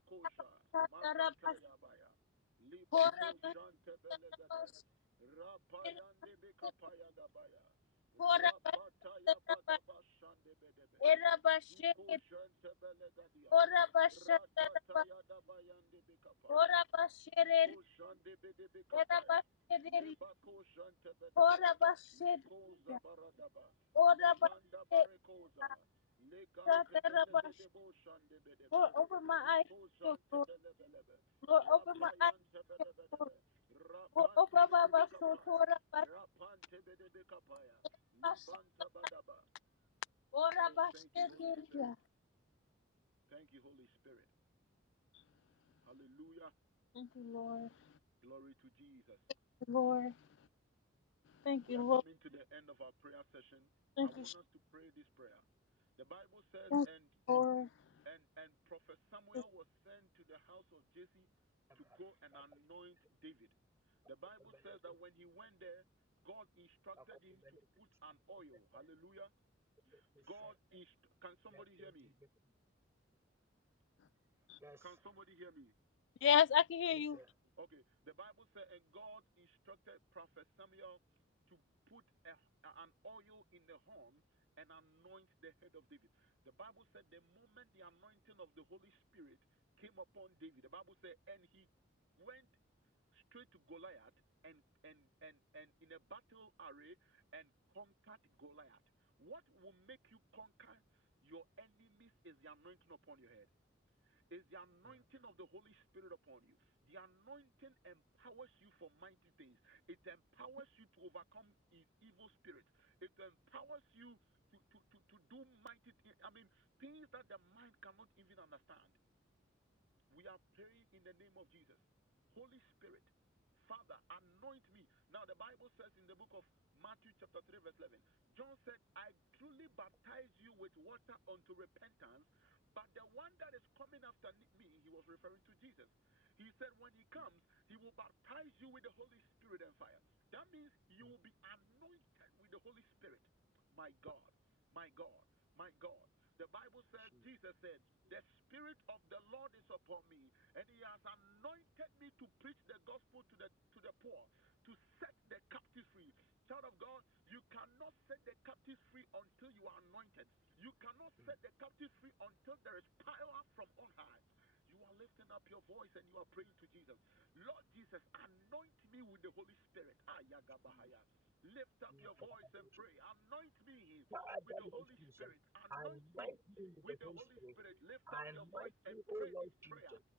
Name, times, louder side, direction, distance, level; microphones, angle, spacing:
voice 1, 0.0-0.6 0.9-2.1 2.6-4.7 5.2-7.7 8.1-11.1 11.7-13.6 14.1-16.7 17.4-19.4 19.8-21.7 22.1-23.7 24.1-25.8 26.2-28.9 29.4-31.2 31.6-33.4 33.7-35.6 36.0-37.8 38.1-39.4 40.6-41.9 43.3-44.3 45.8-46.5 47.6-47.8 48.2-49.2 51.6-53.7 54.0-54.4 54.7-55.4 56.0-57.1 58.0-61.3 61.8-63.5 64.1-65.8 66.2-69.3 69.9-70.9 71.2-72.1 74.8-75.7 77.6-81.0 81.5-81.6 81.9-84.2 84.6-89.4 89.8-91.7 92.2-92.5 93.1-94.1 94.4-98.8 99.2-100.8 101.2-103.5 104.1-106.6 106.8-114.2 114.5-118.9 120.1-121.8 122.3-123.0 123.6-126.5 126.7-135.9 136.1-140.0 140.3-143.2 143.7-144.2 144.7-145.2 145.6-146.1 146.4-160.3 160.6-171.0 171.4-174.0 174.6-174.8 175.2-176.3 176.8-177.2 177.6-178.9 179.2-179.3 179.7-180.0, right 3 dB, 75° right, 2.5 m, -56 dB
voice 2, 0.7-1.5 2.9-3.5 4.5-4.7 6.6-6.7 8.2-8.5 9.7-9.8 11.0-12.2 13.5-14.7 14.9-15.0 16.5-17.7 18.9-19.4 19.7-20.1 21.4-22.4 22.9-23.0 24.0-24.4 24.9-25.1 26.7-27.4 28.7-29.6 30.0-30.4 31.5-32.3 34.2-36.1 38.2-38.4 40.3-41.9 47.0-47.7 49.7-50.1 51.5-52.0 54.0-54.2 56.7-56.9 57.3-57.7 74.5-74.6 76.2-77.2, left 8 dB, 70° left, 0.3 m, -31 dB
voice 3, 61.7-62.0 62.3-62.4 64.4-64.9 67.0-67.1 67.3-67.6 69.9-70.5 71.5-72.1 72.4-72.5 74.6-74.9 76.9-77.3 104.9-105.0 137.1-137.3 141.0-141.1 147.0-147.3 161.2-161.3 170.7-170.9 171.9-172.3 174.1-175.3 175.7-177.6 178.1-180.0, right 1 dB, 15° right, 5.2 m, -53 dB
head